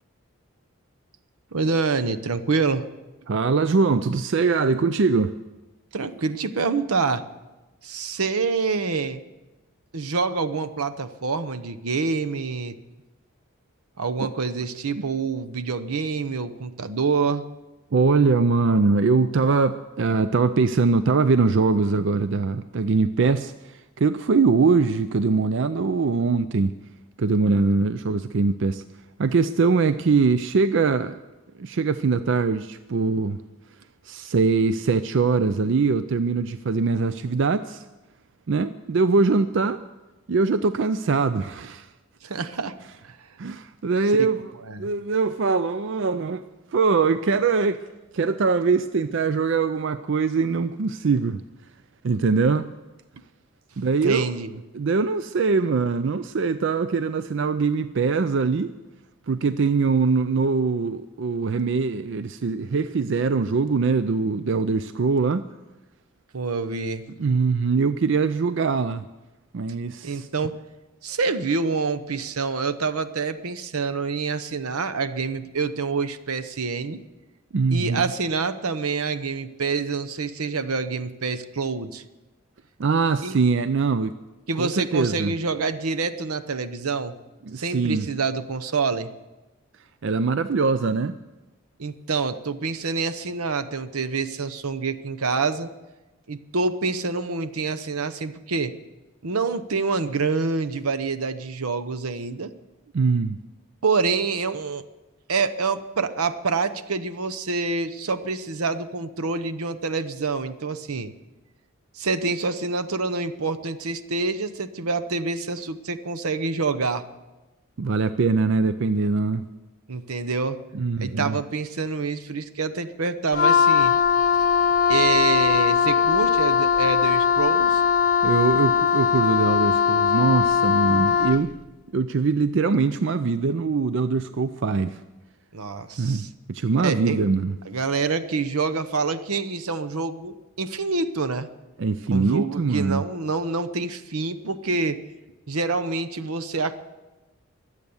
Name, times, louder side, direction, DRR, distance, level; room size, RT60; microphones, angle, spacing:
voice 1, 1.5-2.8 5.9-7.2 7.8-9.2 9.9-12.8 14.0-17.4 42.2-42.7 44.2-44.3 44.7-44.9 54.0-54.6 66.3-67.0 70.0-70.6 71.0-77.0 77.7-82.0 83.2-83.3 84.5-87.1 87.5-89.1 91.8-95.7 96.3-98.7 99.2-102.5 103.8-104.8 105.3-111.1 112.0-117.0 119.9-120.6 121.0-123.9 124.9-127.8 135.5-136.3 136.8-137.2 137.7-141.5 142.1-145.0 145.5-146.8, right 4 dB, 80° right, 10 dB, 0.8 m, -26 dB
voice 2, 3.3-5.4 14.2-14.3 17.9-26.8 27.2-28.8 29.2-31.2 31.6-33.4 34.0-37.8 38.5-39.8 40.3-41.9 43.4-44.5 44.8-46.4 46.7-47.8 48.1-51.4 52.0-52.7 53.8-54.2 54.7-58.7 59.3-65.5 67.2-69.1 69.5-70.3 77.5-78.1 82.8-84.1 84.6-85.3 87.5-88.1 90.0-91.1 102.9-103.4 117.8-119.4 120.7-121.4 128.2-131.5 131.9-135.0 136.0-136.2 136.5-137.6 141.8-143.0, right 4 dB, 55° right, 12 dB, 0.4 m, -22 dB
Wind instrument woodwind instrument, 123.3-131.5, left 6 dB, 40° left, 0.5 m, -20 dB
22.5 x 8.3 x 7.1 m, 1.1 s
head